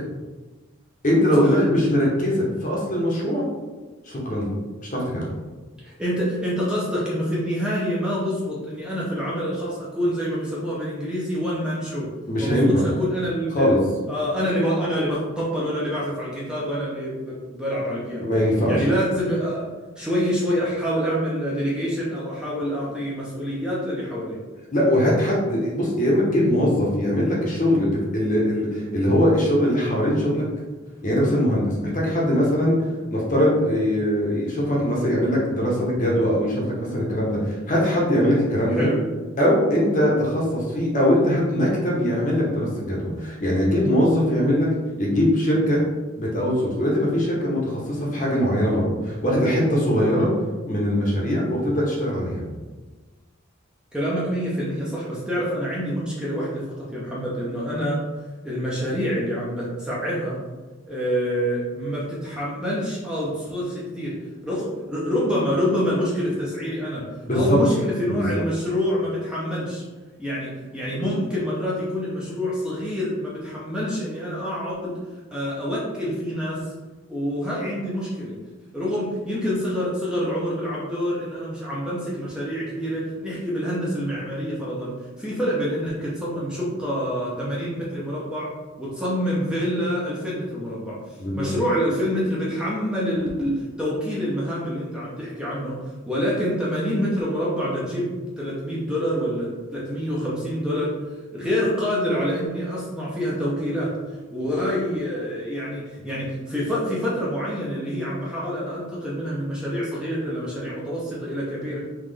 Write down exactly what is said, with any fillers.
انت لو دماغك مش مركزه في اصل المشروع، شكرا، مش هتعرف تنجحه. انت انت قصدك انه في النهايه ما بزبط اني انا في العمل الخاص اكون زي ما بيسموها بالانجليزي وان مان شو. ما مش بزبطش هينفع اكون انا ال... خالص. آه انا اللي ب... انا اللي بطبل وانا اللي بعزف على الجيتار وانا اللي ب... بلعب على البيانو. ما يعني ينفعش. لازم آه شوي شوي احاول اعمل ديليجيشن او احاول اعطي مسؤوليات للي حوالي. لا، وهات حد، بص، يا اما تجيب موظف يعمل لك الشغل اللي, بت... اللي, اللي اللي هو الشغل اللي حوالين شغلك. يعني انت مثلا مهندس محتاج حد مثلا، نفترض ي- يشوف لك مثلا، يعمل لك دراسات الجدوى او يشوف لك مثلا الكلام ده. هات حد يعمل لك الكلام ده، حلو. او انت تخصص فيه، او انت هات مكتب يعمل لك دراسه الجدوى. يعني تجيب موظف يعمل لك، تجيب شركه بتاوت سورس، ولازم يبقى في شركه متخصصه في حاجه معينه برضه، واخده حته صغيره من المشاريع وبتبدا تشتغل عليها. كلامك مية في المية صح، بس تعرف أنا عندي مشكلة واحدة فقط يا محمد، إنه أنا المشاريع اللي عم بتسعرها آه، ما بتتحملش اوت سورس كثير. رغ- ربما ربما المشكلة في تسعيري أنا، أو بالظبط، المشكلة في نوع بالظبط. المشروع ما بتحملش. يعني يعني ممكن مرات يكون المشروع صغير ما بتحملش إني أنا أقعد آه، أوكل في ناس، وهاي عندي مشكلة. رغم يمكن صغر صغر العمر بيلعب دور، ان انا مش عم بمسك مشاريع كبيره. نحكي بالهندسه المعماريه فرضا، في فرق بين انك تصمم شقه ثمانين متر مربع وتصمم فيلا ألفين متر مربع. بالظبط. مشروع ال ألفين متر بتحمل ال- توكيل المهام اللي انت عم تحكي عنه، ولكن ثمانين متر مربع لتجيب ثلاثمية دولار ولا ثلاثمية وخمسين دولار غير قادر على اني اصنع فيها توكيلات. وهاي آه، يعني يعني في ف- في فتره معينه اللي هي عم بحاول انا انتقل منها من مشاريع صغيره لمشاريع متوسطه الى كبيره.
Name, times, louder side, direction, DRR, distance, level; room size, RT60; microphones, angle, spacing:
voice 1, 1.0-3.4 4.0-4.5 4.8-5.2 12.3-12.9 13.5-13.8 18.2-18.8 24.7-30.4 31.0-32.8 33.1-38.9 39.4-44.7 45.0-45.8 46.2-50.3 50.6-52.5 67.3-67.6 68.1-68.4 91.2-91.5, equal, 40° left, -4 dB, 0.9 m, -21 dB
voice 2, 5.8-12.1 12.4-13.7 14.1-18.3 18.6-19.7 20.0-24.4 38.7-39.0 53.9-58.0 58.4-60.4 60.9-67.1 67.3-69.8 70.2-75.0 75.3-76.7 77.1-78.4 78.7-88.5 88.8-91.0 91.3-101.0 101.3-103.9 104.3-111.8, equal, 5° right, -7 dB, 0.7 m, -26 dB
3.7 x 3.1 x 3.4 m, 1.3 s
head